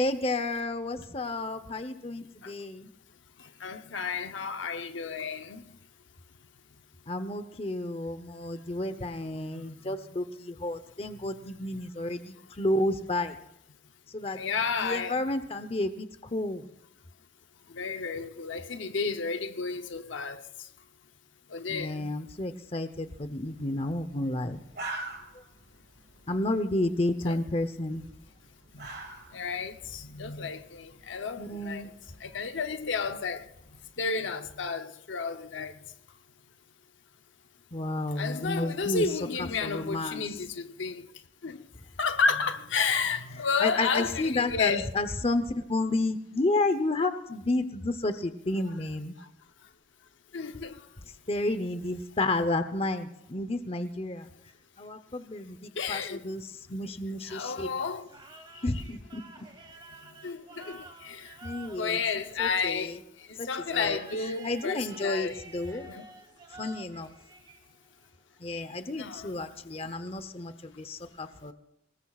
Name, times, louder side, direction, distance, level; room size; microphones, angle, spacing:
voice 1, 0.0-2.9 7.1-13.3 14.1-16.7 21.7-24.6 25.3-25.4 26.3-28.0 31.4-31.9 37.7-39.1 39.4-40.4 43.6-49.2 51.3-54.3 54.8-57.7 58.6-59.4 61.4-62.0 62.4-63.0 63.4-64.0 64.4-66.0 66.5-67.1 68.4-71.5, left 2 dB, 30° left, 0.9 m, -31 dB
voice 2, 3.6-5.7 9.6-10.0 14.4-15.2 17.7-20.4 21.5-22.1 27.3-27.4 28.7-28.9 29.3-31.8 32.2-33.4 34.0-35.7 38.2-41.0 41.4-41.6 42.0-44.9 50.3-50.7 55.8-56.2 57.3-58.1 60.2-61.3 61.8-62.9 63.3-65.3 65.7-66.0 69.0-69.3, left 5 dB, 75° left, 0.8 m, -31 dB
sound 1, 23.0-33.9, right 2 dB, 55° right, 1.7 m, -47 dB
sound 2, 58.1-62.9 63.6-68.0, right 3 dB, 25° right, 1.6 m, -50 dB
25.5 x 20.0 x 2.4 m
head